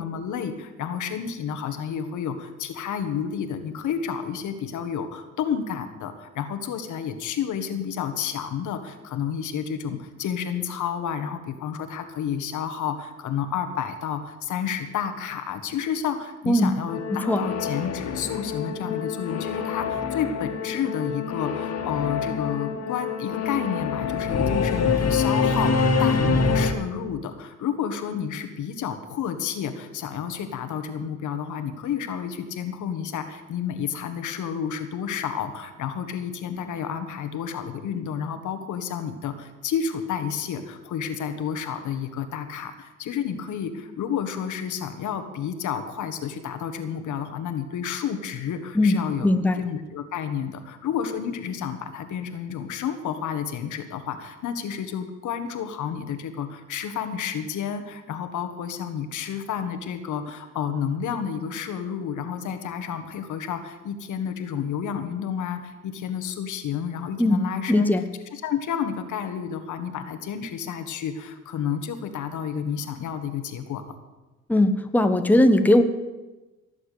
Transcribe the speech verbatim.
那么累，然后身体呢好像也会有其他余力的。你可以找一些比较有动感的，然后做起来也趣味性比较强的，可能一些这种健身操啊，然后比方说它可以消耗可能二百到三十大卡。其实像你想嗯，要达不错。到减脂塑形的这样的一个作用，其实它最本质的一个呃这个观一个概念吧，就是一定是你的消耗大于你的摄入的。如果说你是比较迫切想要去达到这个目标的话，你可以稍微去监控一下你每一餐的摄入是多少，然后这一天大概要安排多少的一个运动，然后包括像你的基础代谢会是在多少的一个大卡。其实你可以，如果说是想要比较快速的去达到这个目标的话，那你对数值是要嗯，有一定明白。的这个概念的。如果说你只是想把它变成一种生活化的减脂的话，那其实就关注好你的这个吃饭的时间，然后包括像你吃饭的这个呃能量的一个摄入，然后再加上配合上一天的这种有氧运动啊，一天的塑形，然后一天的嗯，拉伸，理解。其实像这样的一个概率的话，你把它坚持下去，可能就会达到一个你想要的一个结果了。嗯，哇，我觉得你给我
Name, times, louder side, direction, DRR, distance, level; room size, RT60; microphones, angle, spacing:
voice 1, 0.0-49.3 49.6-67.9 68.3-73.9, left 8 dB, 80° left, 8 dB, 1.6 m, -30 dB
Singing / Musical instrument, 16.8-26.7, left 5 dB, 55° left, 2.2 m, -26 dB
voice 2, 17.1-17.4 48.7-49.6 67.2-68.0 74.5-75.8, left 1 dB, 5° left, 7 dB, 1.1 m, -20 dB
17.0 x 7.3 x 8.5 m, 1.1 s
cardioid pair, 90°, 30 cm